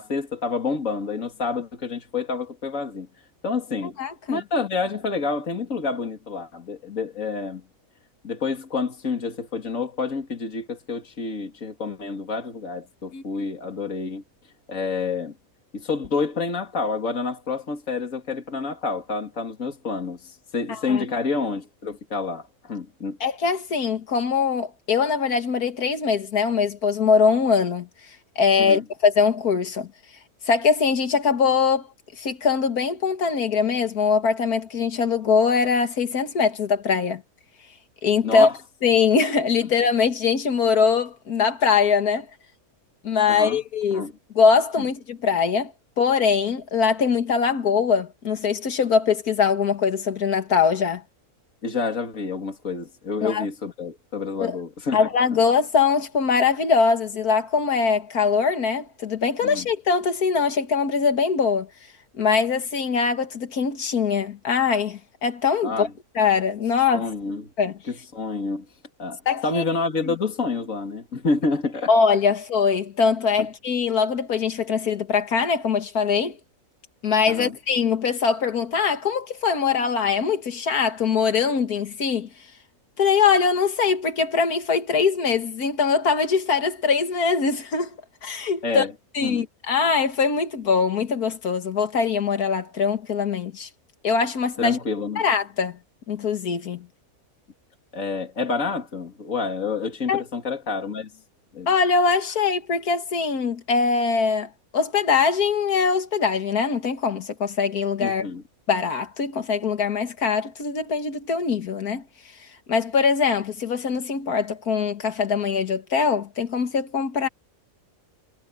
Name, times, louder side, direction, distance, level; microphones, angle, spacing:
voice 1, 0.0-3.1 3.4-4.0 4.3-7.6 8.2-14.2 14.7-15.3 15.7-23.2 28.6-28.8 38.2-38.6 39.6-39.7 43.3-43.6 43.9-44.1 44.8-44.9 51.6-55.1 59.4-59.7 65.6-65.9 66.9-67.4 67.9-68.7 69.0-71.9 77.3-77.6 88.6-88.9 89.2-89.4 94.6-95.2 97.9-101.1 101.5-101.7 108.0-108.4, left 4 dB, 60° left, 2.8 m, -28 dB
voice 2, 4.0-4.4 13.1-13.2 20.7-21.0 23.2-27.9 28.4-29.9 30.5-31.8 32.2-37.2 38.0-38.5 38.8-42.3 43.0-45.7 46.0-51.0 53.2-53.5 54.4-54.6 54.9-61.7 62.2-65.9 66.2-67.1 67.6-67.8 69.3-69.6 71.9-76.4 77.0-82.3 83.0-87.9 88.2-88.8 89.2-93.7 94.0-94.8 95.2-95.8 96.1-96.9 100.1-100.2 101.7-108.3 108.7-112.0 112.7-117.3, left 5 dB, 80° left, 2.2 m, -22 dB
omnidirectional pair, 1.6 m